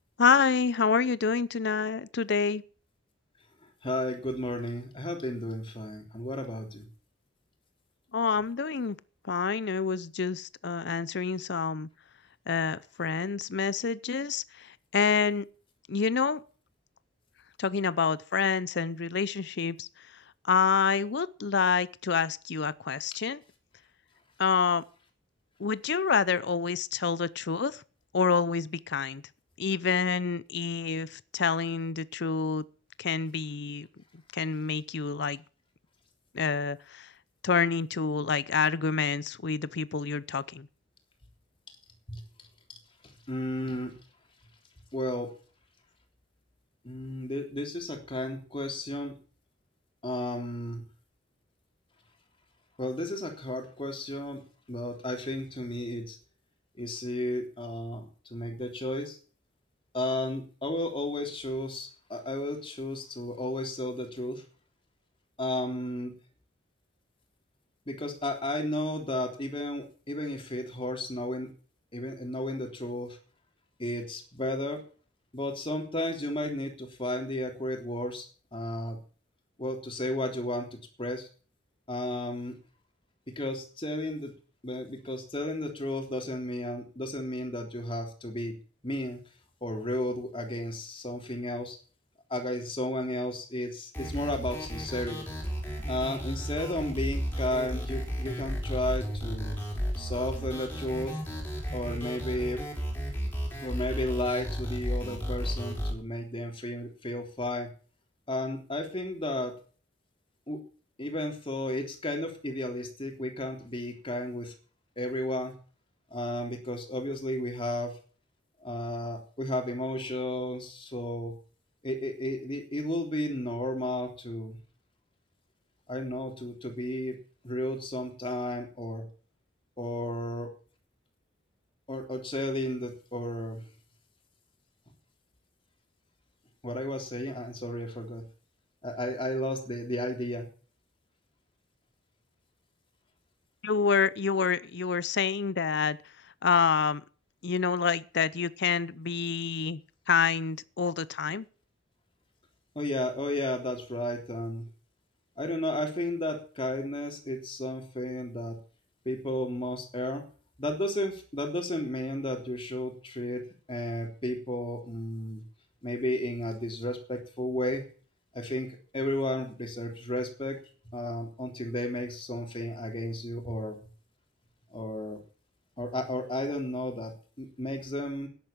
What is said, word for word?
Hi, how are you doing tonight today? Hi, good morning. I have been doing fine. And what about you? Oh, I'm doing fine. I was just uh, answering some uh, friends' messages. And, you know, talking about friends and relationships, I would like to ask you a question. Uh, would you rather always tell the truth or always be kind? Even if telling the truth can be can make you like uh turn into like arguments with the people you're talking. Mm, well, mm, th- this is a kind question. Um, well, this is a hard question, but I think to me it's easy uh, to make the choice. Um, I will always choose. I I will choose to always tell the truth. Um, because I, I know that even even if it hurts knowing even knowing the truth, it's better, but sometimes you might need to find the accurate words, uh, well, to say what you want to express. Um, because telling the but because telling the truth doesn't mean doesn't mean that you have to be mean or rude against something else against someone else. It's it's more about sincerity. Uh, instead of being kind, you, you can try to soften the truth, or maybe or maybe lie to the other person to make them feel, feel fine. And I think that w- even though it's kind of idealistic, we can't be kind with everyone, um, because obviously we have uh, we have emotions. So it, it, it, it will be normal to I don't know to, to be rude sometime, or or or, or telling that, or what I was saying. I'm sorry, I forgot. I, I I lost the, the idea. You were you were you were saying that um you know like that you can't be kind all the time. Oh yeah, oh yeah, that's right. And I don't know. I think that kindness is something that people must earn. That doesn't that doesn't mean that you should treat uh, people um, maybe in a disrespectful way. I think everyone deserves respect um, until they make something against you, or or or or I don't know, that makes them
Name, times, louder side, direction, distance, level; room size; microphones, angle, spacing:
voice 1, 0.2-2.6 8.1-9.0 9.2-11.9 12.5-15.5 15.9-16.4 17.6-19.9 20.5-23.4 24.4-24.8 25.6-27.8 28.1-29.2 29.6-32.6 33.0-33.9 34.3-35.4 36.3-37.1 37.4-40.7 143.6-146.0 146.4-147.0 147.4-149.8 150.1-151.4, left 5 dB, 60° left, 0.6 m, -27 dB
voice 2, 3.8-6.8 42.1-42.2 43.3-43.9 44.9-45.3 46.8-49.2 50.0-50.8 52.8-54.4 54.7-56.2 56.8-59.2 59.9-64.4 65.4-66.1 67.9-71.5 71.9-73.2 73.8-74.8 75.3-78.2 78.5-79.0 79.6-81.3 81.9-82.6 83.3-84.3 84.6-88.6 88.8-89.2 89.6-91.8 92.3-95.3 95.9-99.6 100.0-101.2 101.7-102.6 103.6-107.7 108.3-109.5 110.5-110.6 111.0-114.5 115.0-115.5 116.1-117.9 118.6-121.3 121.8-124.6 125.9-127.2 127.4-129.0 129.8-130.5 131.9-133.6 136.6-138.2 138.8-140.5 152.7-154.6 155.4-158.6 159.0-160.2 160.6-163.4 163.7-165.4 165.8-167.8 168.3-170.6 170.9-173.8 174.7-175.2 175.8-178.3, left 1 dB, 30° left, 3.4 m, -33 dB
sound 1, 93.9-105.9, equal, 10° left, 5.4 m, -34 dB
12.5 x 10.5 x 7.4 m
head